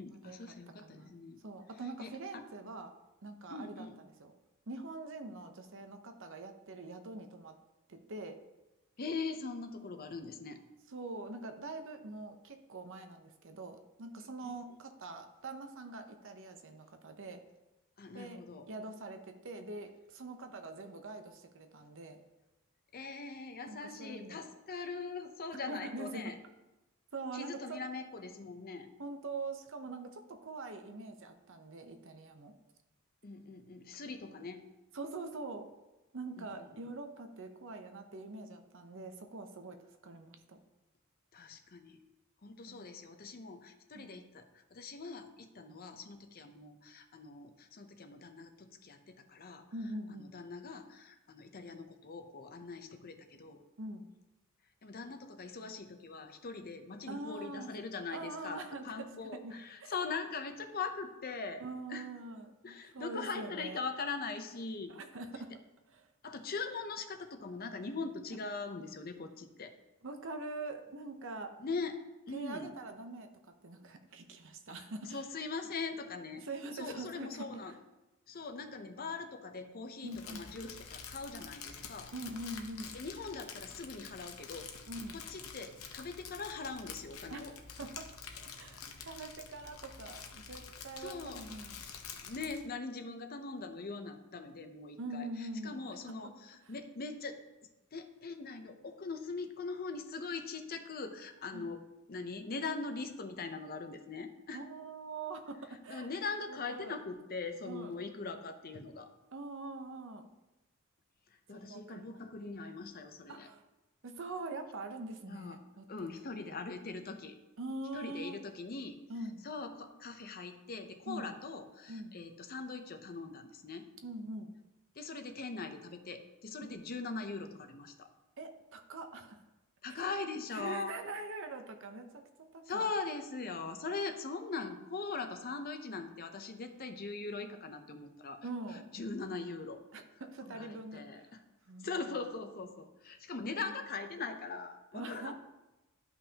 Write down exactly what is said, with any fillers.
なんか優しい方ですね。そう、あとなんかフィレンツェはなんかあれだったんですよ。日本人の女性の方がやってる宿に泊まってて、ええ、そんなところがあるんですね。そう、なんかだいぶもう結構前なんですけど、なんかその方、旦那さんがイタリア人の方で、あ、なるほで、ど。宿されてて、で、その方が全部ガイドしてくれたんで、ええ、優なんかそれしい。で、助かる。そうじゃないとですね。ね、そう、なん地図とにらかちょっと、めっこですもんね。本当、しかもなんかちょっと怖いイメージあったんで、イタリアも。うんうんうん。スリとかね。そうそうそう。なんうんうんうかヨーロッん。パって怖いよなっていうイメージあったんで、そこはすごい助かりました。確かに。本当そうですよ。私も一人で行った。私は行ったのは、その時はもう、あの、その時はもう旦那と付き合ってたから、うんあの、旦那が、あの、イタリアのことをこう案内してくれたけど、うんうん。うん。でも旦那とかが忙しい時は一人で街に放り出されるじゃあないですか。あ、ああ、観光。確かに。そう、なんかめっちゃ怖くっあて、あ、そうですどこ入ったらいいかわよね。からないし、で、あと注文の仕方とかもなんか日本と違うんですよね、こっちって。わかる。なんか、ね、う手挙げたらん。ダメとかってなんか聞きました。そう、すいませんとかすね。いません、そう、そう、それもすいません。そうなん。そう、なんかね、バールとかでコーヒーとか、まあ、ジュースとか買うじゃないですか。うんうんで、日本だったらすぐに払うけど、うん。うん。こっちって食べてから払うんですよ、お金を。食べてからとか、絶対わかんなそい。う。ね、何自分が頼んだの言わなダメで、もううん一回。しかうんうん。も、その、め、めっちゃ、で、店内の奥の隅っこの方にすごいちっちゃく、あうん。の、何値段のリストみたいなのがあるんですね。おー。うん値段が書いてなくって、その、うん。いくらかっていうのが。ああ、ああ、で、それわ私一回ぼったかります。くりに遭いましたよ、それで。あ、嘘、やっぱあるんですね。ぼっうん、たく一人でり。歩いてる時、う一人でいるーん。時に、うん。そう、こカフェ入って、で、コーラうん。と、うん。えっと、サンドイッチを頼んだんですね。うんうん。で、それで店内で食べて、で、それでじゅうななユーロ取られました。え、高っ。高いでしょう？じゅうななユーロとかめちゃくちゃ高い。そうですよ。それ、そんなん、コーラとサンドイッチなんて私絶対じゅうユーロ以下かなって思ったら、うん。じゅうななユーロ取られ二人分で。て。そうそうそうそうそう。しかも値段が書いてないから、わからん。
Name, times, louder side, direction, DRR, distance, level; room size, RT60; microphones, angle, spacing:
voice 1, 0.0-1.4 2.0-2.4 3.5-4.0 9.0-10.6 18.0-18.7 22.9-26.4 27.3-28.9 33.2-34.6 36.4-36.7 41.3-42.0 42.4-49.6 50.1-53.6 54.8-61.6 61.9-62.1 62.6-64.9 66.2-69.7 71.6-72.7 74.7-76.5 76.7-77.7 78.3-82.1 82.9-84.7 85.1-87.5 91.0-91.5 92.2-97.4 97.9-101.8 102.1-104.6 105.9-109.1 111.3-113.5 115.3-115.6 115.9-117.4 117.9-119.0 119.4-123.9 124.9-128.1 129.8-130.9 132.7-139.8 140.5-141.4 141.8-145.3, left 4 dB, 45° left, 7 dB, 0.7 m, -41 dB
voice 2, 0.7-1.1 1.4-2.9 3.2-3.9 4.2-4.3 4.7-7.6 7.9-8.4 10.9-17.4 18.1-18.4 18.7-22.2 23.7-24.4 25.7-26.4 27.1-27.8 29.0-32.5 34.9-35.7 36.1-40.6 42.7-43.0 43.9-44.2 45.6-45.8 49.7-50.3 53.8-54.1 57.1-57.7 58.1-59.5 59.8-59.9 61.6-63.8 64.9-65.5 65.9-66.1 70.0-71.5 72.3-75.2 76.4-77.8 80.0-80.5 82.1-83.0 84.9-85.2 87.3-87.4 87.8-88.1 88.4-91.8 95.0-95.8 96.2-96.3 96.6-96.7 101.5-101.7 104.5-106.1 106.5-107.0 107.7-107.9 109.3-110.3 111.5-112.3 113.3-113.6 114.0-115.8 116.3-116.4 117.6-118.4 119.1-119.4 121.1-121.3 121.9-122.2 124.0-124.5 126.6-126.8 128.4-129.4 130.5-132.2 132.5-132.9 138.4-138.9 139.9-141.3 141.7-142.3 143.6-143.8 144.9-145.3, right 2 dB, 60° right, 7 dB, 0.8 m, -44 dB
Crumpling crinkling, 80.1-92.7, left 6 dB, 80° left, 0.9 m, -48 dB
12.0 x 5.5 x 2.8 m, 1.0 s
head